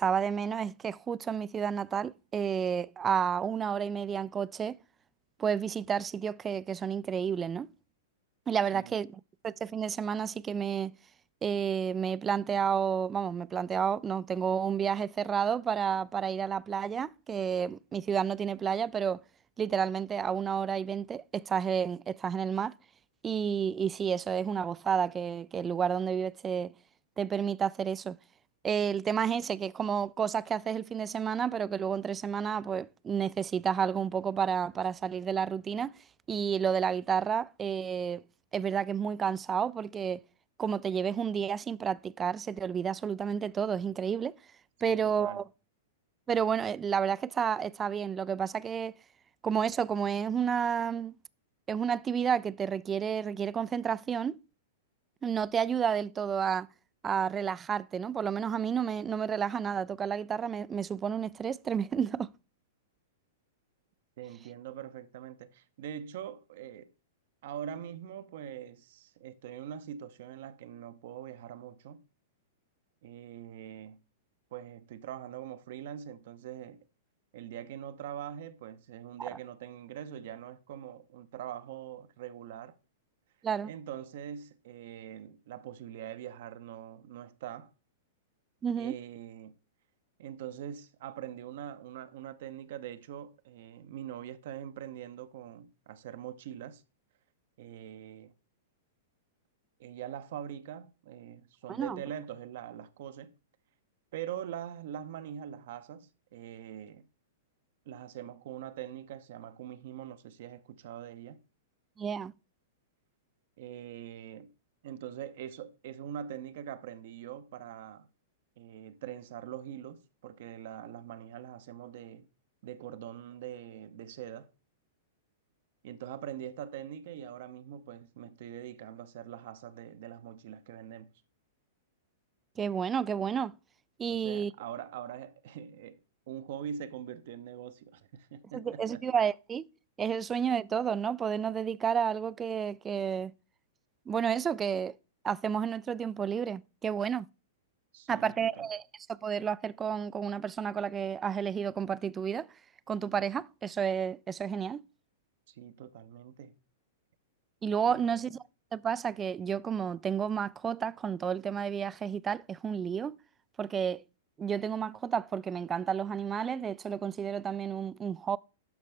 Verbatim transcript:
echaba de menos es que justo en mi ciudad natal, eh, a una hora y media en coche, puedes visitar sitios que que son increíbles, ¿no? Y la verdad es que este fin de semana sí que me, eh, me he planteado, vamos, me he planteado, no, tengo un viaje cerrado para, para ir a la playa, que mi ciudad no tiene playa, pero literalmente a una hora y veinte estás en, estás en el mar. Y, y sí, eso es una gozada, que, que el lugar donde vives te, te permita hacer eso. El tema es ese, que es como cosas que haces el fin de semana, pero que luego entre semana pues necesitas algo un poco para, para salir de la rutina. Y lo de la guitarra, eh, es verdad que es muy cansado porque como te lleves un día sin practicar, se te olvida absolutamente todo, es increíble. Claro. Pero, pero bueno, eh, la verdad es que está, está bien. Lo que pasa que, como eso, como es una, es una actividad que te requiere, requiere concentración, no te ayuda del todo a, a relajarte, ¿no? Por lo menos a mí no me, no me relaja nada. Tocar la guitarra me, me supone un estrés tremendo. Te entiendo perfectamente. De hecho, eh, ahora mismo pues estoy en una situación en la que no puedo viajar mucho. Eh, pues estoy trabajando como freelance, entonces el día que no trabaje pues es un día que no tengo ingresos, ya no es como un trabajo regular. Claro. Entonces eh, la posibilidad de viajar no, no está. Ujú. Eh, entonces aprendí una, una, una técnica, de hecho eh, mi novia está emprendiendo con hacer mochilas. eh, Ella las fabrica, eh, son de Bueno, tela, entonces la- las cose, pero las, las manijas, las asas, eh, las hacemos con una técnica que se llama kumihimo, no sé si has escuchado de ella. yeah. Eh, entonces, eso, eso es una técnica que aprendí yo para eh, trenzar los hilos, porque la- las manijas las hacemos de, de cordón de, de seda. Y entonces aprendí esta técnica y ahora mismo pues me estoy dedicando a hacer las asas de, de las mochilas que vendemos. Qué bueno, qué bueno. Entonces, Y ahora, ahora un hobby se convirtió en negocio. eso te, eso te iba a decir, es el sueño de todos, ¿no? Podernos dedicar a algo que, que, bueno, eso que hacemos en nuestro tiempo libre. Qué bueno. Sí, Aparte de total. eso, poderlo hacer con, con una persona con la que has elegido compartir tu vida, con tu pareja, eso es, eso es genial. Sí, totalmente. Y luego, no sé si a ti te pasa que yo como tengo mascotas con todo el tema de viajes y tal, es un lío, porque yo tengo mascotas porque me encantan los animales, de hecho lo considero también un, un hobby.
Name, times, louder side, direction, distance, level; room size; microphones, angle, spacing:
voice 1, 0.0-4.8 5.4-7.7 8.5-9.2 9.4-10.9 11.4-19.2 19.6-22.8 23.2-26.7 27.2-28.2 28.6-36.0 36.3-38.2 38.5-40.2 40.6-44.4 44.8-45.4 46.3-48.9 49.4-51.2 51.7-54.4 55.2-56.7 57.0-62.3 79.2-79.3 83.4-83.7 88.6-89.0 101.7-102.0 112.0-112.3 132.6-133.5 134.0-134.5 138.5-139.6 140.0-143.3 144.1-144.9 145.2-147.3 148.1-148.8 149.1-152.5 152.9-154.8 157.6-158.4 158.7-163.2 163.6-164.0 164.4-168.4, right 7 dB, 20° right, 0.3 m, -31 dB
voice 2, 44.8-45.4 64.2-66.9 67.4-72.0 73.0-74.0 74.5-76.8 77.3-82.8 83.6-87.7 88.8-89.5 90.2-96.8 97.6-98.3 99.8-103.3 104.1-107.1 107.9-111.4 113.6-114.5 114.8-118.1 118.6-122.3 122.6-124.5 125.8-131.1 134.1-136.0 136.3-139.0 147.9-148.7 155.5-156.5 157.9-158.2, right 10 dB, 60° right, 0.7 m, -43 dB
12.0 x 5.3 x 3.4 m
hypercardioid pair, 110°, 0 cm